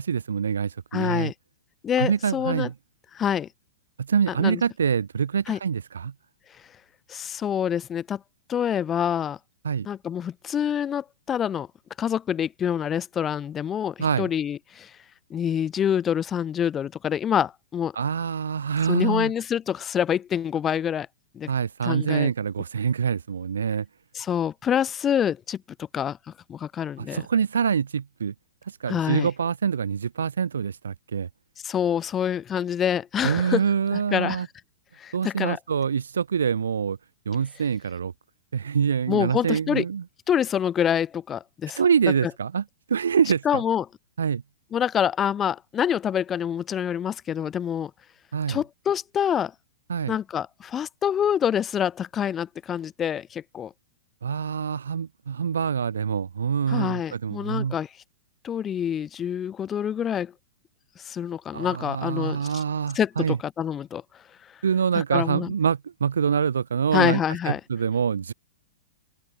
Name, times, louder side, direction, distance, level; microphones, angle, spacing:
voice 1, 0.0-1.3 2.0-2.7 4.0-6.1 9.6-9.9 14.0-14.3 17.9-19.3 21.5-23.8 27.0-28.3 28.7-31.3 33.2-34.5 35.1-37.0 37.3-38.1 38.5-40.0 41.8-43.6 44.2-44.4 48.3-48.6 49.9-50.2 54.2-57.7 61.5-63.4 64.6-67.2 67.4-68.3, right 7 dB, 80° right, 3.0 m, -25 dB
voice 2, 0.9-1.3 1.8-2.7 3.1-3.5 4.3-4.6 5.5-5.6 7.1-8.2 8.5-9.4 9.9-11.7 12.0-14.9 15.3-17.9 18.9-21.1 21.3-21.5 21.8-22.3 24.1-26.2 26.5-27.2 28.9-29.3 31.6-33.6 33.9-34.5 35.0-35.6 39.1-39.8 40.3-41.8 42.2-42.3 43.4-43.9 44.7-47.9 48.5-49.5 50.1-53.7 56.7-57.9 58.4-60.3 61.0-62.6 62.9-64.0 65.0-65.5 66.9-67.6, left 9 dB, 20° left, 3.9 m, -26 dB
hypercardioid pair, 115°, 0 cm